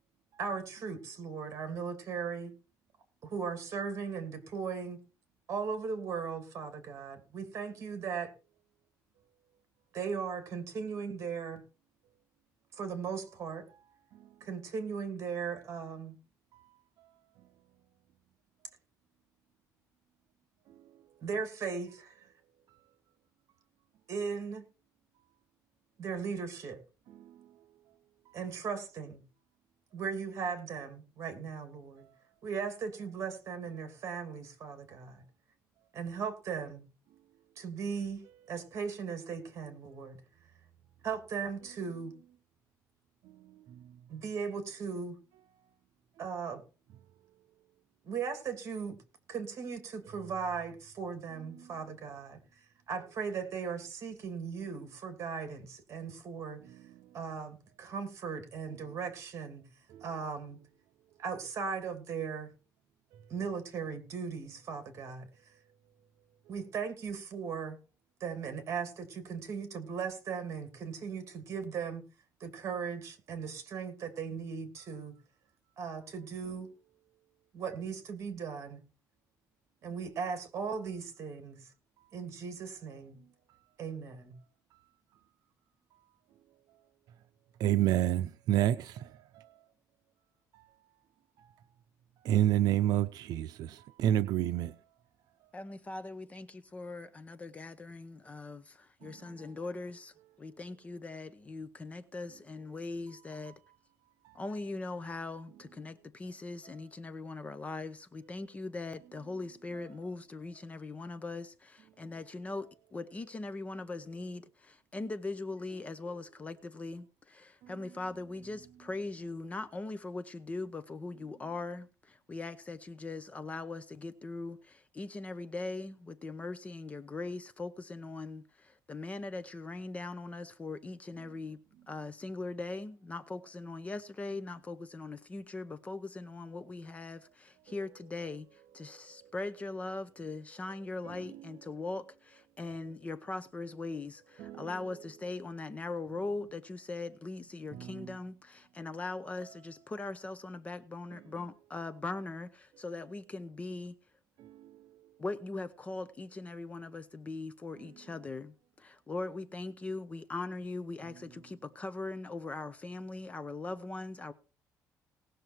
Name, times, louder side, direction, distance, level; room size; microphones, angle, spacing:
voice 1, 0.4-2.5 3.2-5.0 5.5-8.3 9.9-11.6 12.7-13.7 14.4-16.2 21.2-22.3 24.1-24.6 26.0-26.8 28.3-29.2 29.9-32.1 32.4-35.2 35.9-36.9 37.6-38.2 38.5-40.2 41.0-42.1 44.1-45.2 46.2-46.6 48.0-49.0 49.3-52.4 52.9-56.6 57.1-59.6 60.0-60.6 61.2-62.5 63.3-65.3 66.5-67.8 68.2-72.0 72.4-75.1 75.8-76.7 77.5-78.8 79.8-81.7 82.1-83.2 83.8-84.3, right 6 dB, 45° right, 2.8 m, -38 dB
voice 2, 43.2-43.9 51.6-51.7 56.6-57.1 59.9-60.1 63.1-63.2 87.6-89.5 90.5-90.7 91.4-91.5 92.2-94.7 99.0-99.2 104.2-104.4 117.6-117.7 137.7-137.8 138.9-139.3 142.7-142.8 144.4-144.7 147.7-148.1 154.4-155.0, right 12 dB, 75° right, 0.6 m, -31 dB
voice 3, 95.5-103.5 104.3-131.6 131.9-153.9 155.2-164.3, left 3 dB, 20° left, 0.8 m, -40 dB
19.0 x 6.5 x 4.5 m
cardioid pair, 160°, 7 cm